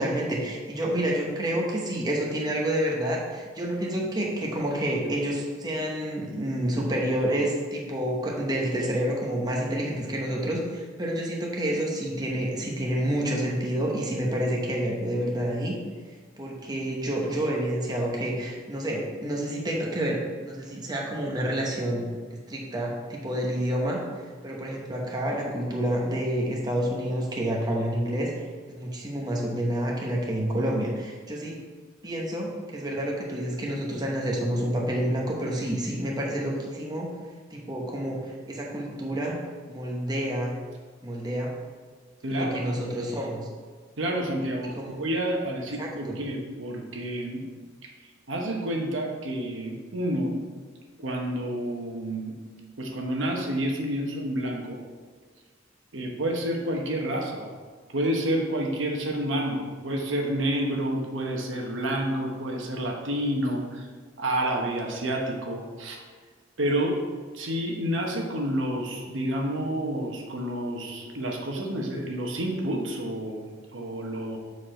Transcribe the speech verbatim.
Totalmente. Y yo, mira, yo creo que sí, eso tiene algo de verdad. Yo no pienso que, que como que ellos sean mm, superiores, tipo co- del, del cerebro, como más inteligentes que nosotros, pero yo siento que eso sí tiene, sí tiene mucho sentido y sí me parece que hay algo de verdad ahí, porque yo, yo he evidenciado que, no sé, no sé si tenga que ver, no sé si sea como una relación estricta, tipo del idioma, pero por ejemplo acá la cultura de Estados Unidos, que acá hablan inglés, es muchísimo más ordenada que la que hay en Colombia. Yo sí pienso que es verdad lo que tú dices, que nosotros al nacer somos un papel en blanco, pero sí, sí, me parece loquísimo, tipo, como esa cultura moldea, moldea lo que Claro, nosotros somos. claro, Y Santiago. como, Voy a, a decir por exacto, qué. Porque haz de cuenta que uno, cuando, pues cuando nace y es un lienzo en blanco, eh, puede ser cualquier raza, puede ser cualquier ser humano, puede ser negro, puede ser blanco, puede ser latino, árabe, asiático, pero si nace con los, digamos, con los, las cosas, los inputs o, o lo,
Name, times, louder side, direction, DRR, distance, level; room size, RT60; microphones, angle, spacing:
voice 1, 0.0-15.7 16.4-22.1 22.5-24.0 24.4-31.6 32.0-37.1 37.5-39.4 39.7-40.5 41.0-41.5 42.3-43.5 44.8-45.0 45.8-46.2, right 1 dB, 20° right, -2 dB, 1.0 m, -28 dB
voice 2, 42.2-42.7 44.0-47.4 48.3-50.4 51.0-52.4 52.8-54.8 55.9-57.5 57.9-63.9 64.2-66.0 66.6-67.0 67.3-74.4, right 1 dB, 70° right, 0 dB, 1.1 m, -29 dB
6.9 x 4.8 x 4.4 m, 1.5 s
head